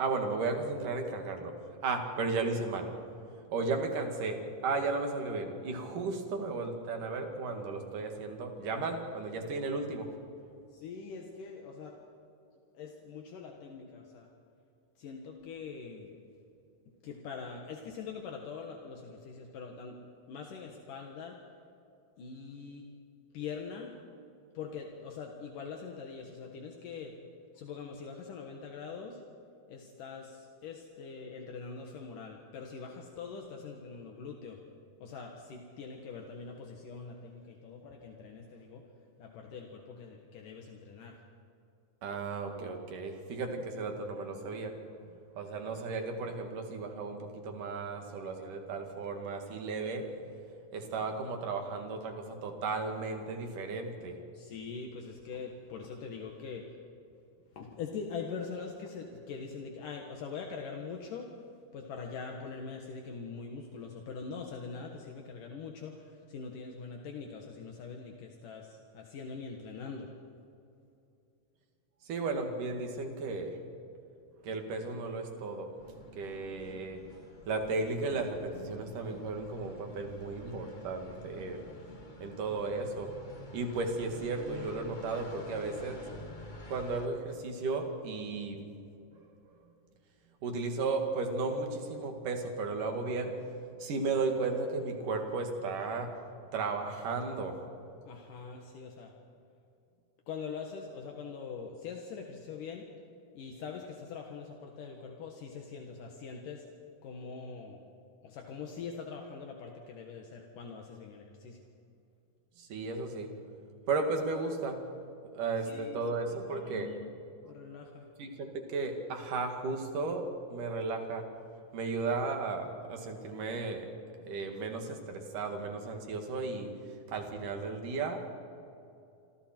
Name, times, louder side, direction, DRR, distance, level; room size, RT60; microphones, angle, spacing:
voice 1, 0.0-1.6 1.8-2.9 3.5-10.1 42.0-44.8 45.3-50.1 50.7-54.2 72.1-73.6 74.4-75.7 76.2-77.0 77.5-81.7 82.2-83.1 83.5-86.0 86.7-88.7 89.1-89.2 90.4-93.3 93.8-96.1 96.5-97.6 112.6-113.3 113.9-114.8 115.3-116.9 118.2-121.3 121.7-123.9 124.3-126.7 127.1-128.2, right 3 dB, 70° right, 4 dB, 3.7 m, -34 dB
voice 2, 10.7-12.0 12.7-14.3 15.0-16.2 17.0-20.0 20.3-21.4 22.2-22.9 23.3-24.0 24.5-27.1 27.5-29.2 29.7-34.6 35.0-38.8 39.2-41.2 54.3-56.7 57.6-61.3 61.7-70.1 98.1-99.1 100.3-102.8 103.3-106.6 107.0-107.9 108.2-111.6 115.7-117.2 117.4-118.1, left 5 dB, 70° left, 2 dB, 3.1 m, -43 dB
sound 1, 75.8-87.1, left 1 dB, 30° left, 0.8 m, -48 dB
28.0 x 26.0 x 4.5 m, 2.6 s
omnidirectional pair, 4.0 m